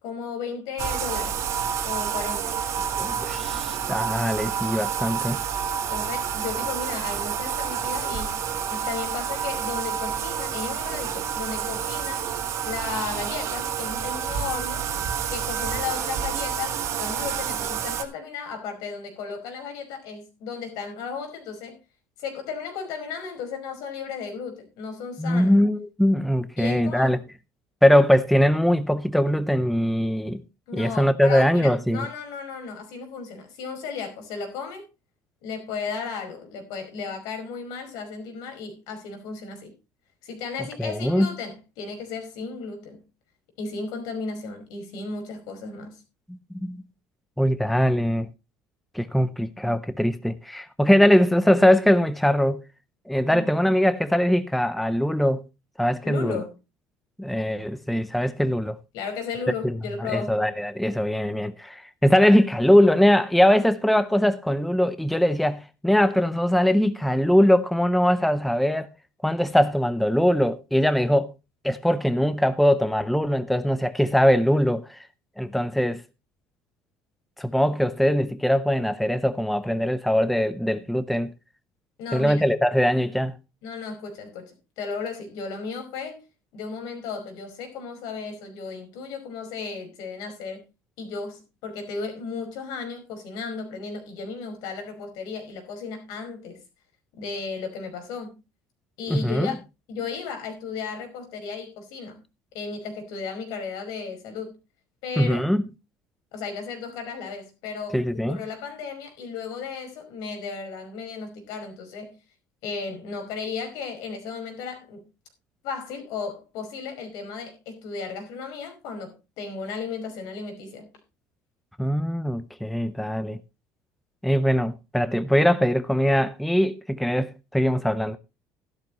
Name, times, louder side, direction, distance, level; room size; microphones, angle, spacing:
voice 1, 0.0-1.4 1.8-2.6 5.9-8.4 8.7-12.3 12.6-14.9 15.3-21.8 22.2-25.6 26.6-27.2 30.7-34.8 35.4-39.7 40.2-43.0 43.6-46.0 53.3-53.5 56.0-56.5 58.9-60.4 82.0-82.4 83.6-86.2 86.5-90.6 91.0-96.6 97.2-98.3 99.0-99.6 99.9-102.2 102.5-104.5 105.0-105.5 106.3-108.0 108.3-112.1 112.6-115.0 115.6-121.0, left 5 dB, 75° left, 5.1 m, -34 dB
Bathtub (filling or washing), 0.8-18.0, right 8 dB, 45° right, 2.1 m, -29 dB
voice 2, 3.0-5.4 25.2-27.2 27.8-30.4 30.7-32.1 40.8-41.3 46.3-46.8 47.4-48.3 48.9-52.6 53.1-55.4 55.8-56.4 57.2-58.8 59.6-59.7 60.0-68.9 69.2-71.3 71.6-75.0 75.4-76.0 77.4-81.3 82.1-83.3 99.1-99.5 105.2-105.6 107.9-108.4 121.8-123.4 124.2-128.2, equal, ahead, 0.6 m, -21 dB
13.5 x 12.0 x 3.1 m
cardioid pair, 155°, 7 cm